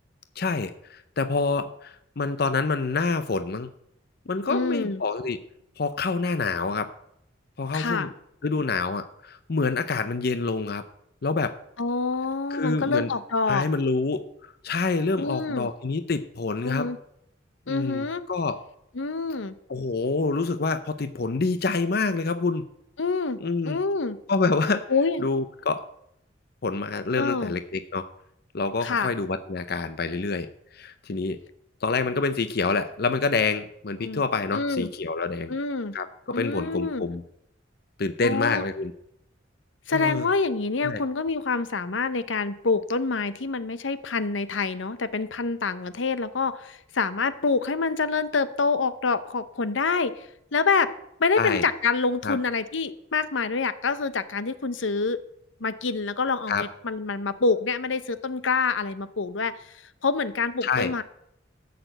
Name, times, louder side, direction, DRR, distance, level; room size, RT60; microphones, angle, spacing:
voice 1, 0.4-3.7 4.3-5.4 5.8-6.9 7.6-8.1 8.4-10.8 11.2-11.6 12.5-13.1 13.5-14.3 14.6-16.9 17.7-18.6 19.7-22.7 23.4-23.8 24.3-24.9 25.2-25.9 26.6-28.1 28.5-30.5 30.7-31.4 31.8-35.5 35.9-37.2 38.0-38.9 39.9-40.3 40.8-41.0 51.4-51.6 52.2-52.4 56.5-56.6 60.6-60.9, left 4 dB, 55° left, 11 dB, 0.6 m, -27 dB
voice 2, 4.5-5.0 7.7-8.1 11.8-13.7 15.2-15.7 16.6-17.0 17.7-18.2 18.9-19.6 23.0-23.4 23.6-24.2 24.9-25.3 27.2-27.5 28.8-29.1 34.0-34.2 34.5-34.9 35.5-36.0 36.3-37.0 38.2-38.6 39.9-50.9 51.2-55.2 55.6-61.0, left 4 dB, 85° left, 13 dB, 0.8 m, -26 dB
13.5 x 6.8 x 7.8 m, 0.77 s
head